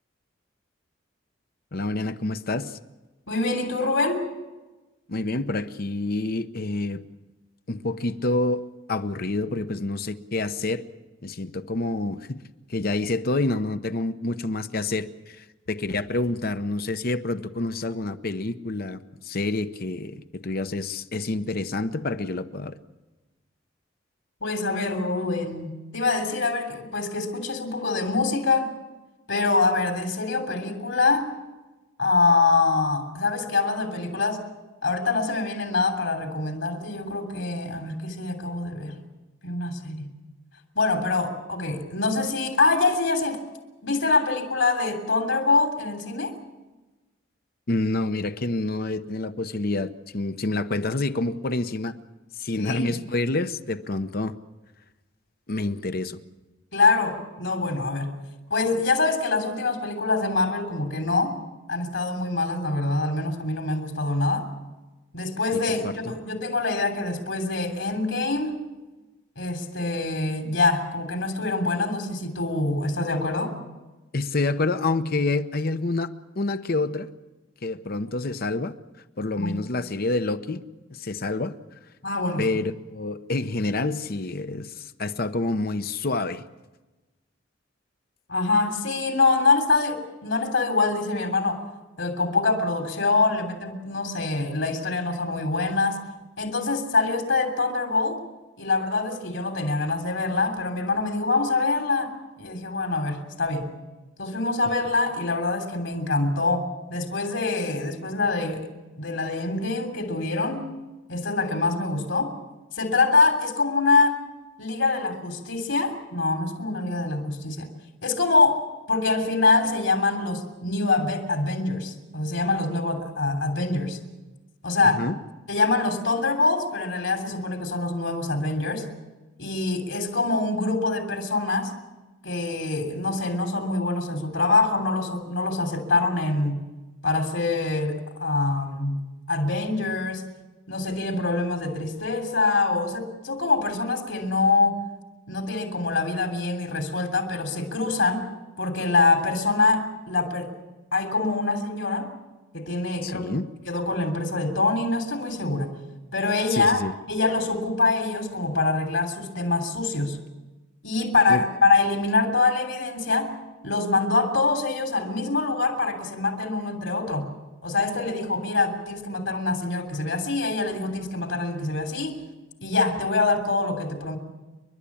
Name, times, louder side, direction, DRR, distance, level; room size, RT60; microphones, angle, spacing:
voice 1, 1.7-2.8 5.1-7.0 7.7-10.8 11.2-12.4 12.7-22.7 47.7-51.9 52.4-54.3 55.5-56.2 65.5-65.9 74.1-76.1 76.4-77.1 77.6-78.7 79.2-80.6 81.0-81.5 82.4-86.4 125.0-125.2 153.0-153.5 156.5-156.9 161.3-161.4, left 2 dB, 50° left, 10 dB, 0.9 m, -28 dB
voice 2, 3.3-4.2 24.4-28.7 29.3-31.3 32.0-34.4 34.8-39.0 39.4-40.1 40.7-43.5 43.8-46.4 52.6-53.0 56.7-58.2 58.5-61.4 61.7-64.5 65.1-68.5 69.4-73.6 79.4-79.6 82.0-82.4 88.3-91.6 92.0-96.0 96.4-98.2 98.6-103.7 104.2-108.7 109.0-110.7 111.1-112.3 112.7-114.2 114.6-117.7 118.0-124.0 124.6-125.0 125.5-128.9 129.4-131.7 132.2-136.6 137.0-140.3 140.7-144.8 145.3-148.3 148.6-150.5 150.9-152.1 152.5-153.3 153.6-155.8 156.1-156.8 157.1-160.2 160.8-163.4 163.6-167.3 167.6-172.2 172.6-174.2, left 3 dB, 65° left, 5 dB, 3.1 m, -24 dB
30.0 x 11.5 x 8.6 m, 1.1 s
head